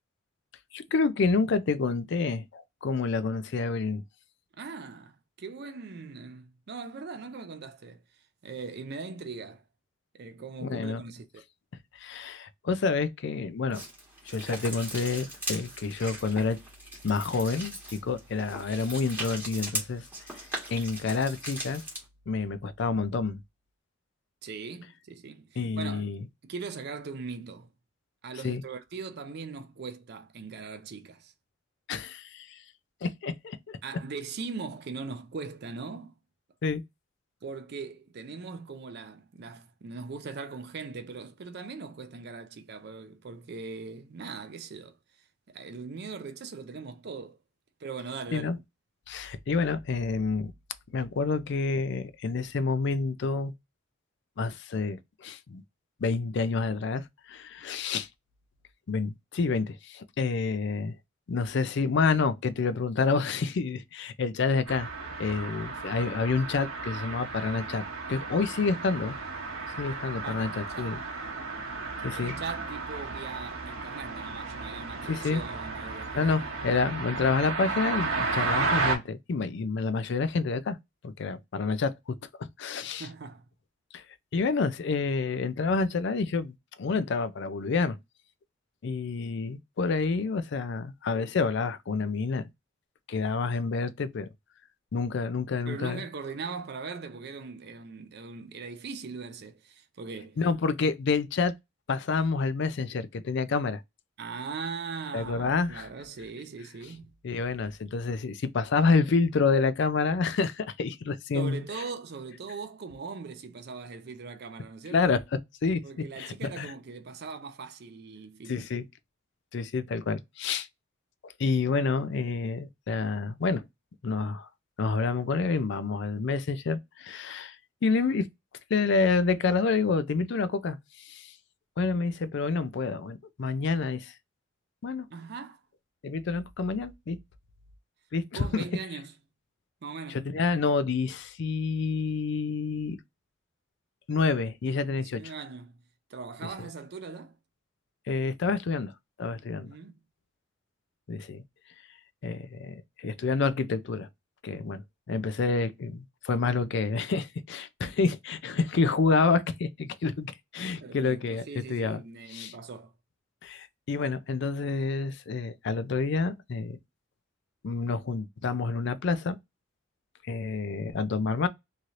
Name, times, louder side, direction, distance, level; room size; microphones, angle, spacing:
voice 1, 0.7-4.0 10.6-11.0 12.0-13.8 14.3-16.6 17.0-20.0 20.7-21.8 22.3-23.4 25.6-26.2 28.4-28.6 31.9-32.6 33.0-33.8 36.6-36.8 48.3-48.6 49.1-50.5 50.9-53.5 54.4-55.6 56.0-58.1 58.9-61.0 61.3-64.9 65.2-67.8 68.1-69.2 69.8-71.0 72.0-72.4 75.1-75.4 76.1-80.8 81.0-81.9 82.6-83.1 83.9-84.0 84.3-88.0 88.8-92.5 93.1-94.3 94.9-96.0 100.4-101.5 101.9-103.8 105.1-105.9 107.2-111.6 114.9-116.7 118.5-118.8 119.5-120.7 121.4-123.7 124.0-124.5 124.8-127.6 127.8-128.3 128.7-131.3 131.8-134.1 134.8-135.1 136.0-137.2 138.1-138.6 140.1-143.0 144.1-145.3 148.1-148.9 149.2-149.7 151.1-151.4 152.2-154.1 154.4-154.8 155.1-161.4 161.7-162.0 162.3-162.5 163.4-166.8 167.6-169.4 170.3-171.5, left 4 dB, 60° left, 0.4 m, -28 dB
voice 2, 4.6-8.0 8.4-9.6 10.1-11.4 24.4-26.0 26.4-27.7 28.2-31.3 33.8-36.1 37.4-45.0 45.5-47.4 47.8-48.6 70.2-71.0 72.1-76.3 82.8-83.5 95.7-100.4 104.2-107.1 111.3-115.0 115.8-118.7 135.1-135.6 138.3-139.1 139.8-140.2 145.0-145.8 146.1-147.3 149.6-150.0 160.8-162.9, right 4 dB, 55° right, 0.5 m, -40 dB
sound 1, 13.7-22.0, right 1 dB, 10° right, 1.4 m, -39 dB
sound 2, 64.7-79.0, right 4 dB, 85° right, 1.1 m, -34 dB
3.1 x 2.7 x 2.4 m
head